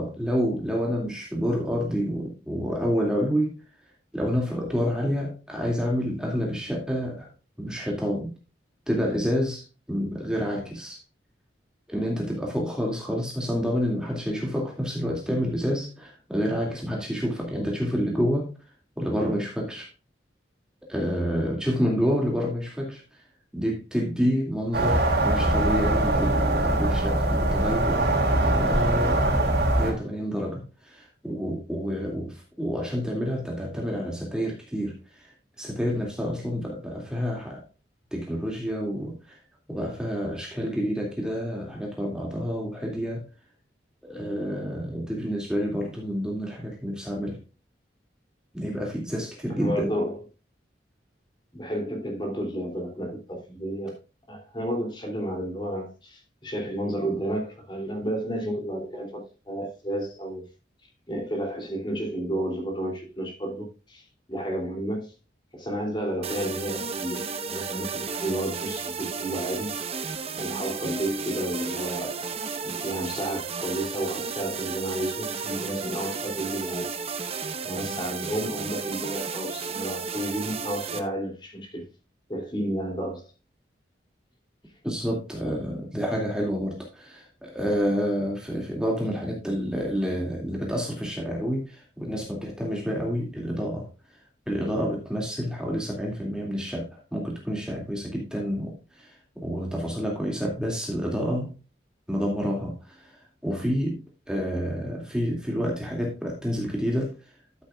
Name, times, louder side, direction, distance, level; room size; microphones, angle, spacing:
voice 1, 0.0-3.6 4.1-7.3 7.6-8.3 8.9-11.0 11.9-18.5 19.0-19.9 20.9-23.0 23.5-29.2 29.8-37.6 38.1-39.4 39.7-43.2 44.0-47.4 48.5-49.9 84.8-93.8 94.5-101.5 102.1-104.0 104.3-107.1, equal, 5° right, 2.3 m, -28 dB
sound 1, 24.7-29.9, right 1 dB, 65° right, 3.8 m, -22 dB
voice 2, 49.5-50.2 51.5-54.0 54.3-60.4 61.1-65.1 65.5-69.7 70.4-72.4 72.6-76.9 77.3-81.8 82.3-83.2, right 1 dB, 25° left, 2.9 m, -31 dB
sound 2, 66.2-81.0, right 5 dB, 35° right, 1.0 m, -33 dB
13.0 x 7.9 x 2.4 m
head